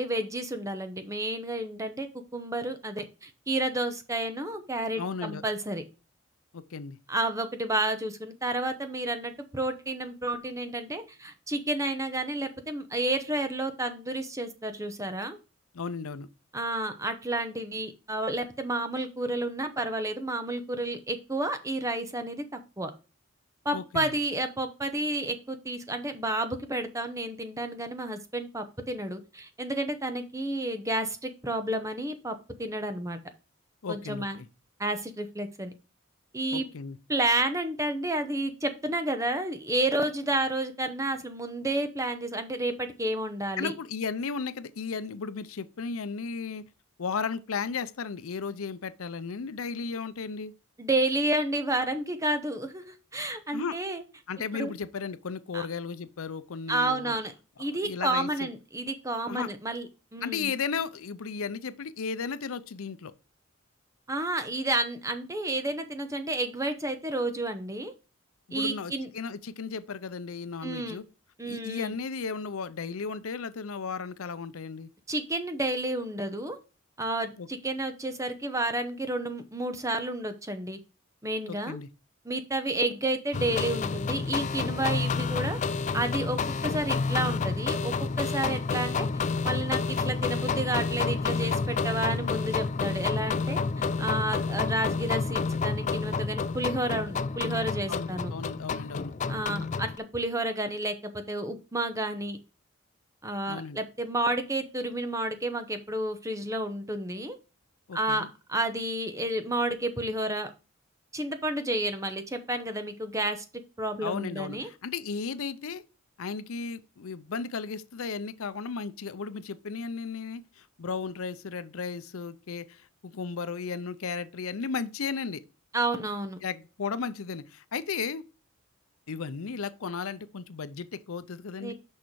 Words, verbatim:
Veggies ఉండాలండి. మెయిన్‌గా ఏంటంటే కుకుంబరు అదే కీర దోసకాయను, క్యారెట్ అవునండి. కంపల్సరీ. ఓకే అండి. అవొకటి బాగా చూసుకొని, తర్వాత మీరన్నట్టు ప్రోటీన్, ప్రోటీన్ ఏంటంటే చికెన్ అయినా గాని లేకపోతే ఎయిర్ ఫ్రైయర్‌లో తందూరిస్ చేస్తారు చూసారా? అవునండి. అవును. ఆ! అట్లాంటివి ఆహ్, లేకపోతే మామూలు కూరలున్నా పర్వాలేదు. మామూలు కూరలు ఎక్కువ, ఈ రైస్ అనేది తక్కువ. ఓకే అండి. పప్పది ఆహ్, పప్పది ఎక్కువ తీసు అంటే బాబుకి పెడతాను. నేను తింటాను గానీ, మా హస్బెండ్ పప్పు తినడు. ఎందుకంటే తనకి గ్యాస్ట్రిక్ ప్రాబ్లమ్ అని పప్పు తినడనమాట. ఓకే కొంచెం అండి. Yeah okay. యాసిడ్ రిఫ్లెక్స్ అని. ఈ ఓకే అండి. ప్లాన్ అంటే అండి అది చెప్తున్నా గదా! ఏ రోజుది ఆ రోజు కన్నా అసలు ముందే ప్లాన్ చేసి అంటే రేపటికి కానీ ఏమొండాలి? ఇప్పుడు ఇయన్నీ ఉన్నాయి కదా! ఇయన్నీ ఇప్పుడు మీరు చెప్పినయన్నీ వారానికి ప్లాన్ చేస్తారండి. ఏ రోజు ఏం పెట్టాలనండి? డైలీ ఏముంటాయండి? డైలీ అండి. వారానికి కాదు. అహా! అంటే అంటే ఇప్పుడు మీరిప్పుడు చెప్పారండి. కొన్ని ఆహ్, కూరగాయలు చెప్పారు. కొన్ని వ అవునవును. ఆహ్, ఇది ఇలా రైస్ కామన్ అండి. ఇది అహా! కామన్. మల్ అంటే హ్మ్. ఏదైనా ఇప్పుడు ఇయన్నీ చెప్పినయి ఏదైనా తినొచ్చు దీంట్లో. ఆ! ఇది అన్ అంటే ఏదైనా తినొచ్చంటే ఎగ్ వైట్స్ అయితే రోజు అండి. ఈ ఇప్పుడు న కిన్ చికెను చికెన్ చెప్పారు కదండీ! ఈ నాన్ హ్మ్. వెజ్జు. ఇ హ్మ్. హ్మ్. ఇయన్నీ ఏమన్నా వ డైలీ ఉంటాయా? లేతే న వారానికి అలాగుంటాయండి? చికెన్ డైలీ ఉండదు. ఆహ్, ఓకే. చికెనొచ్చేసరికి వారానికి రెండు మూడు సార్లు ఉండొచ్చండి మెయిన్‌గా. ఓకే అండి. మిగతావి ఎగ్ అయితే డైలీ ఉంటుంది. ఈ కిన్వా ఇవి గూడా అది ఒక్కొక్కసారి ఇట్లా ఉంటది. ఒక్కొక్కసారి ఎట్లా అంటే మళ్ళీ నాకిట్లా తినబుద్ధి కావట్లేదు ఇట్లా చేసి పెట్టవా అని ముందు చెప్తాడు. ఎలా అంటే ఆహ్, రాజగిర సీడ్స్ గానీ, కిన్వాతో గానీ పులిహోర పులిహోర అవును. చేస్తాను. అవునండి. అవునండి. అవును. ఆ! అట్లా పులిహోర గానీ, లేకపోతే ఉప్మా గానీ ఆహ్, అవునండి. లేకపోతే మామిడికాయ తురిమిన మామిడికాయ మాకెప్పుడు ఫ్రిడ్జ్‌లో ఉంటుంది. ఓకే. ఆహ్, అది ఎల్ మామిడికాయ పులిహోర, చింతపండు చెయ్యను మళ్ళీ. చెప్పాను గదా! మీకు గ్యాస్ట్రిక్ ప్రాబ్లమ్ అవునండి. అవును. ఉందని. అంటే ఏదైతే ఆయనకి ఇబ్బంది కలిగిస్తదో అయన్నీ కాకుండా మంచిగా ఇప్పుడు మీరు చెప్పినయన్నీని బ్రౌన్ రైస్, రెడ్ రైస్, కే కుకుంబరు ఇయన్నీ క్యారెట్ ఇయన్నీ మంచియేనండి. అవునవును. ఎగ్ కూడా మంచిదేనే. అయితే ఇవన్నీ ఇలా కొనాలంటే కొంచెం బడ్జెట్ ఎక్కువవుతది నే కదండీ!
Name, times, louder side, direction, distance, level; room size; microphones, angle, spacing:
voice 1, 0.0-2.1 2.3-5.8 7.1-15.4 16.5-22.9 23.6-33.2 33.9-34.4 34.8-35.7 36.3-36.7 37.1-43.7 50.8-54.0 54.5-54.7 55.5-55.7 56.7-57.3 57.6-60.5 64.1-67.9 68.5-69.1 70.6-71.0 71.4-72.0 75.1-76.6 77.0-80.8 81.2-81.8 82.2-85.6 85.9-89.1 89.4-98.3 99.3-102.4 103.2-107.4 107.9-110.5 111.1-113.4 113.8-114.7 125.7-126.4 131.6-131.7, right 1 dB, 15° right, 0.9 m, -31 dB
voice 2, 5.0-5.4 6.5-7.0 15.7-16.3 23.7-24.1 33.8-34.3 36.5-37.0 43.6-46.6 47.0-50.5 53.5-53.8 54.3-57.1 57.7-58.5 59.3-59.5 60.2-63.1 68.5-71.0 71.4-74.9 77.4-77.5 81.4-81.9 97.9-99.1 103.5-103.8 107.9-108.3 114.0-115.8 116.2-125.4 126.4-128.2 129.1-131.7, left 5 dB, 85° left, 0.6 m, -35 dB
sound 1, 83.3-100.0, left 4 dB, 35° left, 0.3 m, -29 dB
6.5 x 5.7 x 4.7 m
head